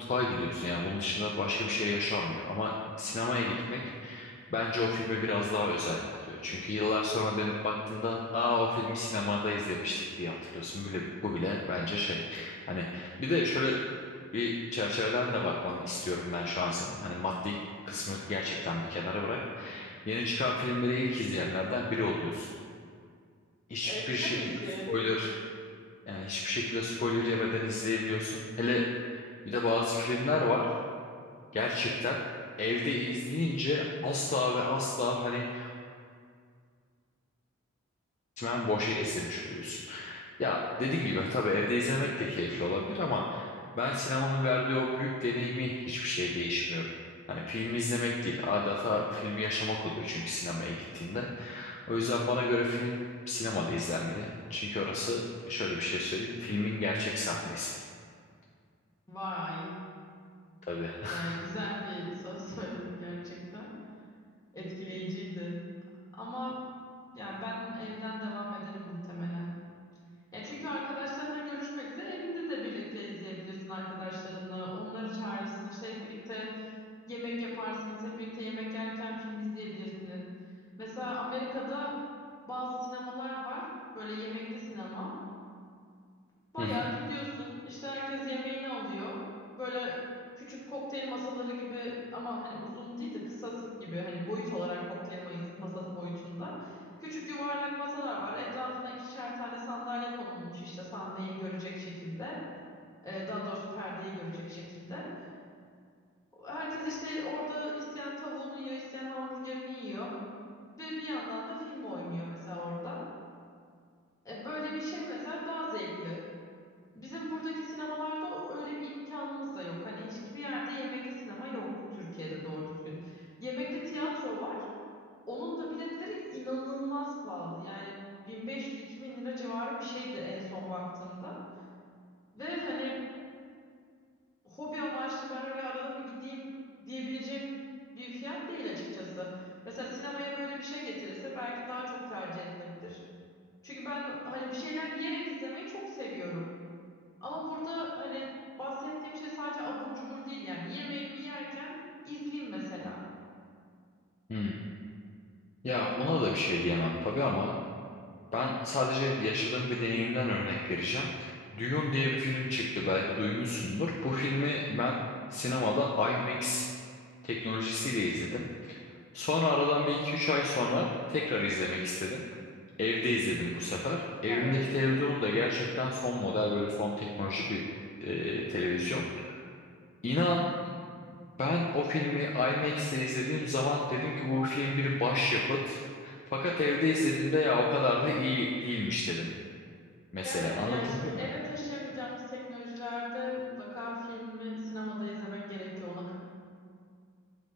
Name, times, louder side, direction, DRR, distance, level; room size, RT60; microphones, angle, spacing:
voice 1, 0.0-2.7 3.0-13.8 14.3-17.6 17.9-22.5 23.7-24.4 24.9-25.4 26.1-30.7 31.5-32.2 32.6-35.7 38.4-46.9 47.3-53.0 53.3-57.8 60.7-61.4 86.6-86.8 154.3-154.6 155.6-157.5 158.3-165.0 165.3-166.7 167.2-168.8 169.1-172.3 172.8-177.6 178.0-179.4 180.0-180.5 181.4-189.3 190.1-191.3, left 2 dB, 35° left, -1 dB, 0.4 m, -31 dB
voice 2, 23.8-24.9 59.1-59.8 61.1-63.7 64.5-65.6 66.2-66.6 67.1-69.6 70.3-76.7 77.1-80.2 80.8-82.0 82.4-83.7 83.9-85.2 86.5-89.2 89.6-90.0 90.4-102.4 103.0-105.1 106.4-110.2 110.7-113.0 114.2-116.3 116.9-124.7 125.3-131.4 132.3-133.0 134.4-136.5 136.8-137.5 137.9-143.0 143.6-146.5 147.2-151.8 152.0-153.0 174.3-174.6 190.2-196.1, left 1 dB, 15° left, -7 dB, 1.4 m, -38 dB
7.8 x 3.4 x 3.9 m, 2.1 s
head